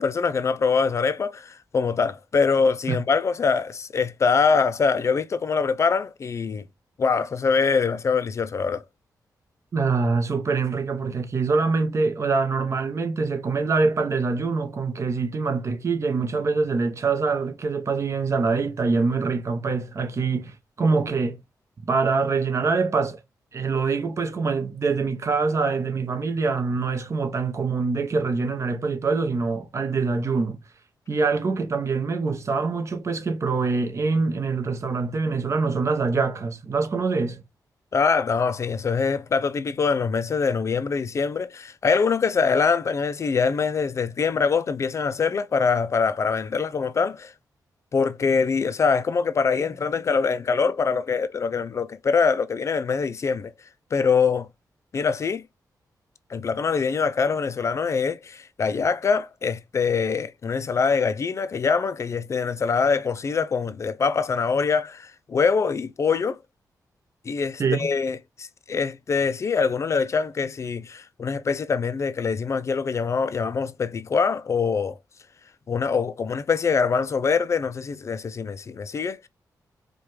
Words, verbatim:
personas que no han probado esa arepa como tal. Pero sin embargo, o sea, es- está, o sea, yo he visto cómo la preparan y wow, eso se ve demasiado delicioso, la verdad. Ah, súper Enrique, porque aquí solamente, o sea, normalmente se come la arepa al desayuno con quesito y mantequilla y muchas veces se le echa sal que sepa así bien saladita y es muy rica, pues aquí como que para rellenar arepas, eh, lo digo pues como desde mi casa, desde mi familia, no es como tan común de que rellenen arepas y todo eso, sino al desayuno. Y algo que también me gustaba mucho pues que probé en, en el restaurante venezolano son las hallacas, ¿las conoces? Ah, no, sí, eso es plato típico en los meses de noviembre y diciembre. Hay algunos que se adelantan, es decir, ya el mes de septiembre, agosto empiezan a hacerlas para, para, para venderlas como tal. Porque, di- o sea, es como que para ir entrando en calor, en calor para lo que, lo que, lo que espera, lo que viene en el mes de diciembre. Pero, mira, sí, el plato navideño de acá de los venezolanos es la yaca, este, una ensalada de gallina que llaman, que ya es una ensalada de cocida con de papa, zanahoria, huevo y pollo. Y Sí. este, este, sí, algunos le echan que si una especie también de que le decimos aquí a lo que llamamos, llamamos petit pois o una, o como una especie de garbanzo verde, no sé si, si, si me, si me sigue.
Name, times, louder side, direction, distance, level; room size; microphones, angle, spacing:
voice 1, 0.0-6.6 7.0-8.8 37.9-47.3 47.9-53.5 53.9-54.5 54.9-55.4 56.3-66.4 67.3-75.0 75.7-79.3, left 5 dB, 45° left, 0.3 m, -24 dB
voice 2, 9.7-21.4 21.8-23.2 23.5-30.6 31.1-37.4 67.6-67.9, right 4 dB, 45° right, 0.7 m, -24 dB
4.7 x 2.3 x 2.9 m
wide cardioid pair, 120°, 7 cm